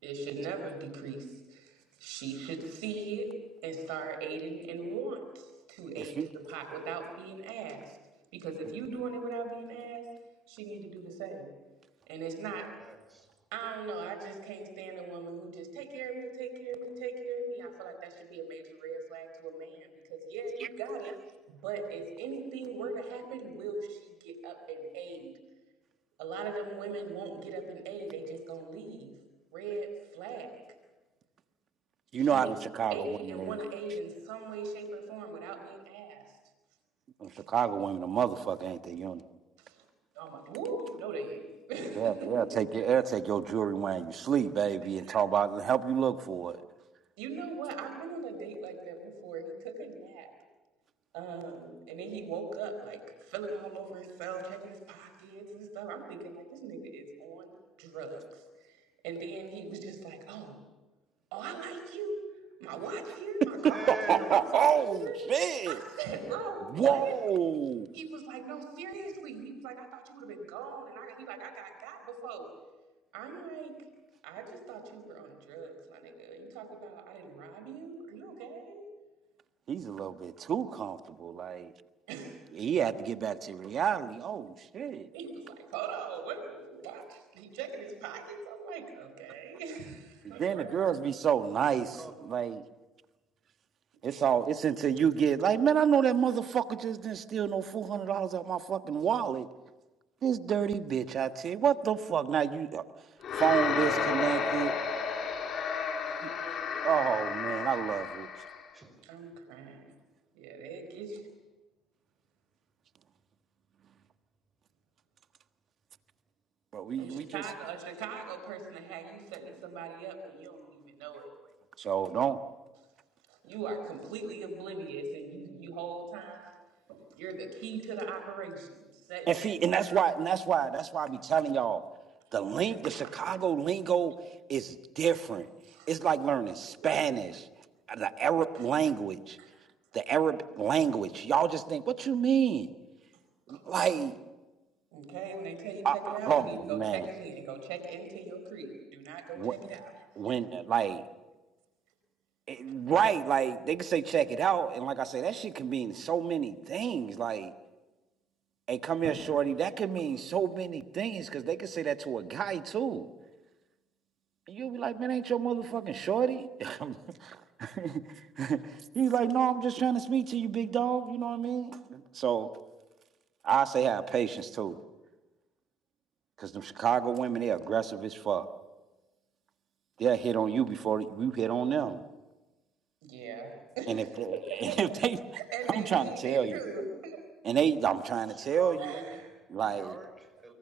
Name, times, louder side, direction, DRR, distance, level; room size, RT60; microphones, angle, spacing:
voice 1, 0.0-8.0 8.3-10.1 10.5-11.5 12.1-12.7 13.5-21.2 21.5-25.3 26.2-29.1 29.5-30.6 32.2-36.3 37.4-37.5 39.6-39.8 40.1-42.6 47.2-50.3 51.1-58.8 59.0-60.6 61.3-65.2 65.7-67.1 67.9-72.5 73.1-73.8 74.2-78.8 82.1-82.4 85.1-91.0 109.0-109.9 110.3-111.3 116.9-121.3 123.3-126.5 126.9-130.0 133.0-133.1 135.7-135.9 136.8-136.9 138.6-138.7 139.4-139.5 143.5-143.6 144.9-149.9 159.0-159.1 183.0-184.8 185.3-187.2 188.8-189.3, right 4 dB, 90° right, 8 dB, 4.4 m, -40 dB
voice 2, 6.0-6.3 20.6-20.7 32.1-33.1 33.3-33.5 37.2-39.2 42.0-46.6 63.9-65.0 65.3-65.8 66.7-67.9 79.7-81.7 82.5-85.1 90.2-92.0 92.2-92.6 94.0-99.5 100.2-102.8 103.3-104.8 106.2-106.3 106.8-108.3 116.7-117.4 121.8-122.4 129.3-131.8 132.3-134.1 134.5-135.5 135.9-137.5 137.9-139.4 139.9-142.7 143.5-144.2 145.8-147.1 149.4-149.5 150.2-151.0 152.5-157.5 158.7-163.1 164.5-168.0 168.4-172.5 173.4-174.8 176.4-178.5 180.0-182.0 183.9-185.2 185.7-186.6 187.4-188.8 189.5-189.9, right 8 dB, 55° right, 9 dB, 1.4 m, -29 dB
voice 3, 12.8-13.3 63.7-64.3 91.6-92.4 108.7-109.0 188.3-190.5, right 2 dB, 20° right, 5 dB, 5.5 m, -43 dB
sound 1, 103.2-108.6, left 6 dB, 60° left, 3.6 m, -32 dB
25.5 x 23.0 x 7.0 m, 1.1 s
supercardioid pair, 80°, 0 cm